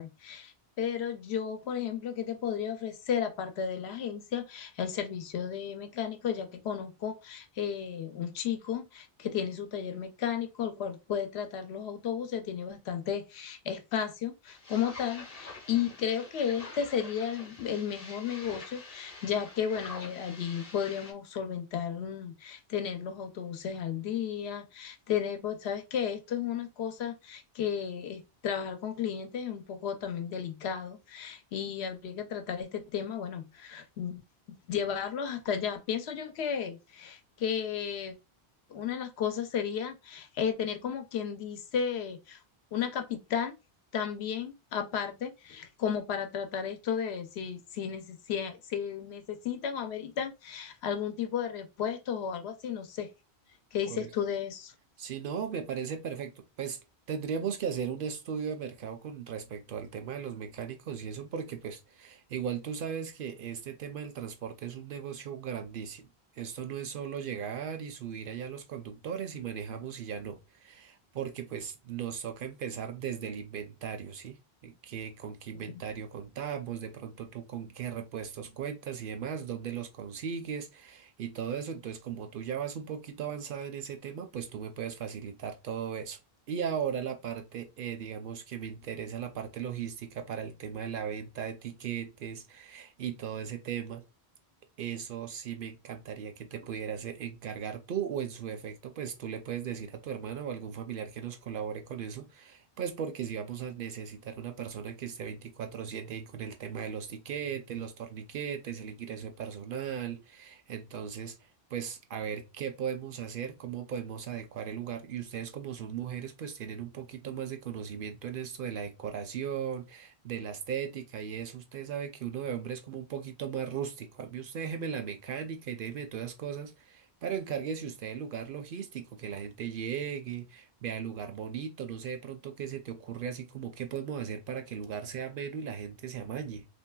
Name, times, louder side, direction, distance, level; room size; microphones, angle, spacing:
voice 1, 0.0-34.2 34.5-38.1 38.7-42.4 42.7-43.5 43.9-53.1 53.7-54.7 75.6-75.8, left 8 dB, 85° left, 0.9 m, -33 dB
sound 1, 14.5-21.1, left 3 dB, 40° left, 0.8 m, -47 dB
voice 2, 55.0-56.8 57.1-66.1 66.4-74.4 74.6-86.2 86.5-94.0 94.8-111.4 111.7-136.7, right 8 dB, 65° right, 0.7 m, -37 dB
3.1 x 2.7 x 2.2 m
omnidirectional pair, 1.1 m